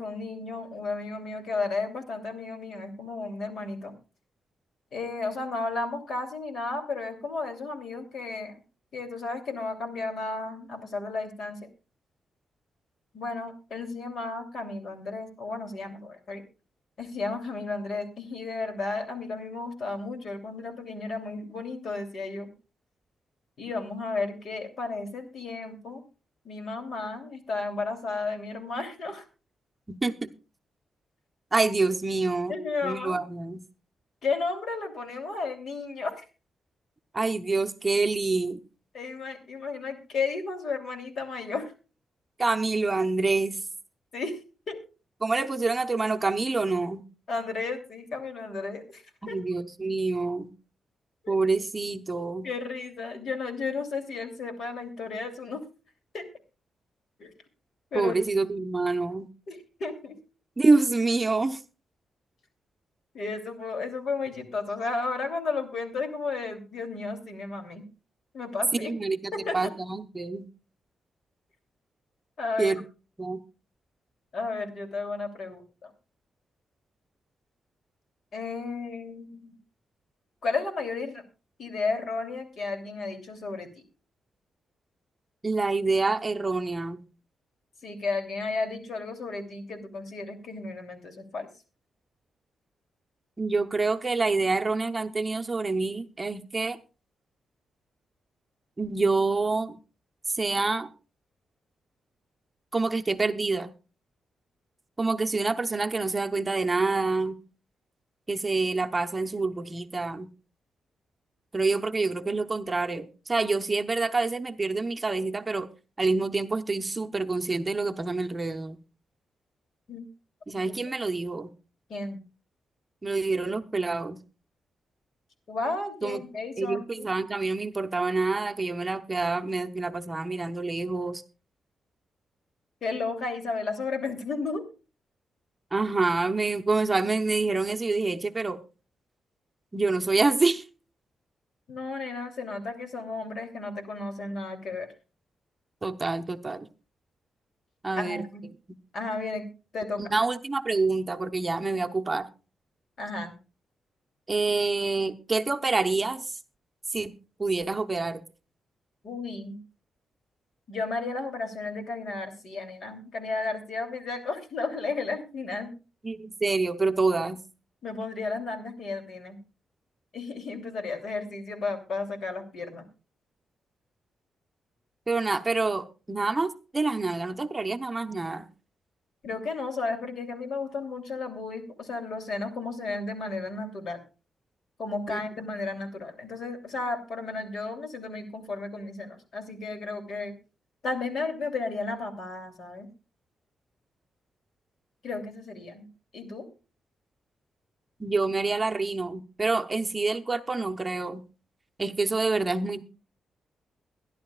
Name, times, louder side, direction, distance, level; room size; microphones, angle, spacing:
voice 1, 0.0-3.9 4.9-8.6 8.9-11.6 13.1-16.4 17.0-22.5 23.6-26.0 26.4-29.3 32.5-33.2 34.2-36.2 38.9-41.7 44.1-44.4 44.7-44.8 47.3-49.4 51.2-51.4 52.4-55.6 56.1-56.2 57.2-57.3 57.9-58.2 59.5-60.2 63.1-67.8 68.3-68.9 69.3-69.7 72.4-72.8 74.3-75.9 78.3-79.6 80.4-81.2 81.6-83.7 87.8-91.5 119.9-120.0 121.9-122.2 125.5-127.1 132.8-134.6 141.7-144.9 148.0-148.4 148.9-149.5 149.7-150.0 153.0-153.3 159.0-159.6 160.7-165.7 167.8-169.4 170.1-172.9 179.2-184.0 184.8-190.4 190.8-192.9 195.0-195.9 196.1-196.5, left 3 dB, 60° left, 2.9 m, -33 dB
voice 2, 29.9-30.3 31.5-32.6 32.8-33.6 37.1-38.6 42.4-43.6 45.2-47.0 49.2-50.5 51.3-52.5 57.9-59.3 60.6-61.6 68.8-70.5 72.6-72.8 73.2-73.4 85.4-87.0 93.4-96.8 98.8-99.8 100.3-100.9 102.7-103.7 105.0-107.4 108.3-110.3 111.5-115.7 116.0-118.8 120.5-121.5 123.0-124.2 126.0-126.2 126.6-131.2 135.7-138.6 139.7-140.6 145.8-146.7 147.8-148.2 150.0-152.3 154.3-156.4 156.9-158.2 166.0-167.4 175.1-178.5 185.1-185.3 198.0-201.2 201.8-202.8, right 3 dB, 20° right, 0.8 m, -27 dB
22.5 x 11.5 x 2.4 m
cardioid pair, 115°, 0 cm